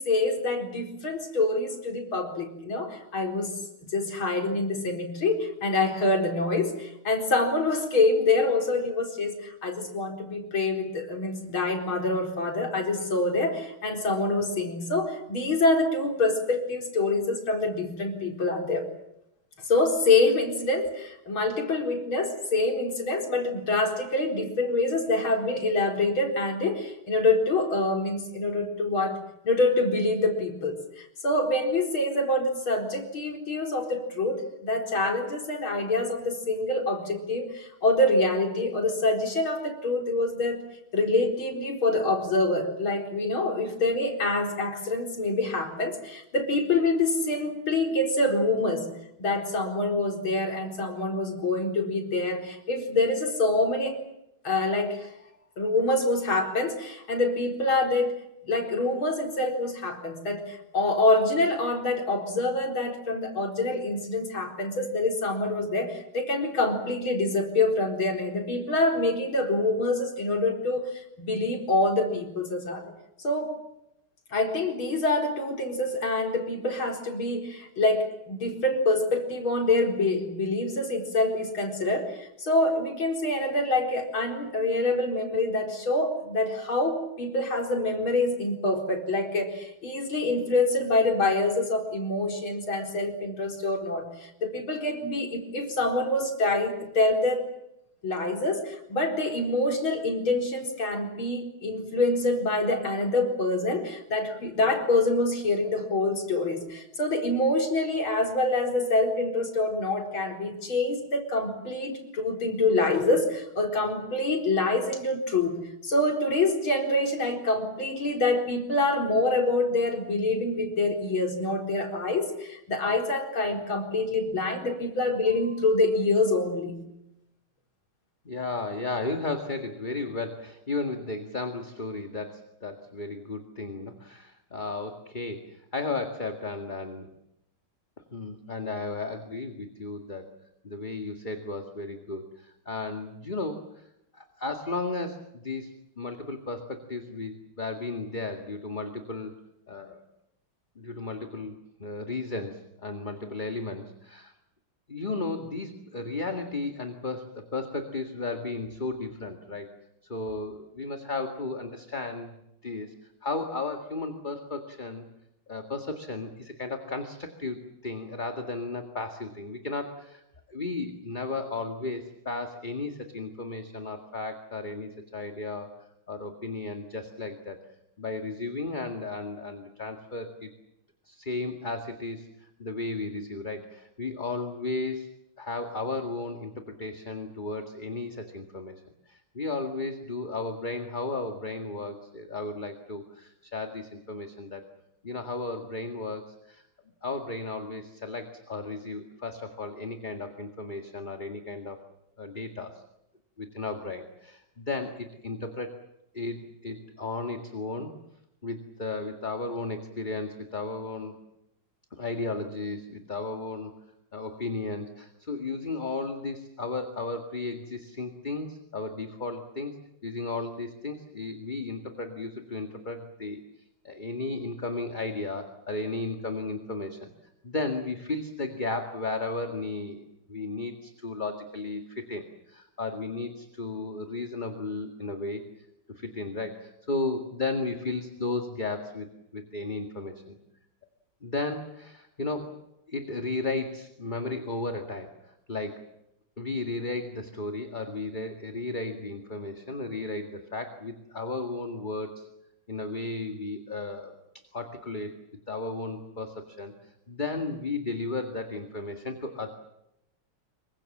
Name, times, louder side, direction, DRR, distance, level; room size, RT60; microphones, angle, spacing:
voice 1, 0.0-3.5 3.8-18.9 19.6-40.6 40.9-48.9 49.2-54.0 54.4-55.1 55.6-72.9 73.2-73.6 74.3-97.5 98.0-126.8, left 2 dB, 75° left, 3 dB, 5.1 m, -26 dB
voice 2, 128.2-137.1 138.1-140.3 140.6-143.9 144.1-149.3 149.7-150.0 150.8-151.5 151.8-154.3 154.9-159.7 160.1-162.3 162.6-162.9 163.2-165.0 165.5-170.2 170.5-175.7 176.1-177.6 178.0-180.5 181.1-185.1 185.4-194.6 195.0-196.6 197.0-201.8 202.2-202.8 203.4-205.8 206.1-207.9 208.4-211.2 211.9-213.7 214.1-219.8 220.0-223.4 223.8-227.1 227.4-235.4 236.0-240.4 241.2-242.6 242.9-245.8 246.4-252.3 252.7-255.2 255.5-259.5, left 3 dB, 25° left, 5 dB, 2.0 m, -34 dB
26.5 x 24.5 x 7.3 m, 0.83 s
omnidirectional pair, 2.2 m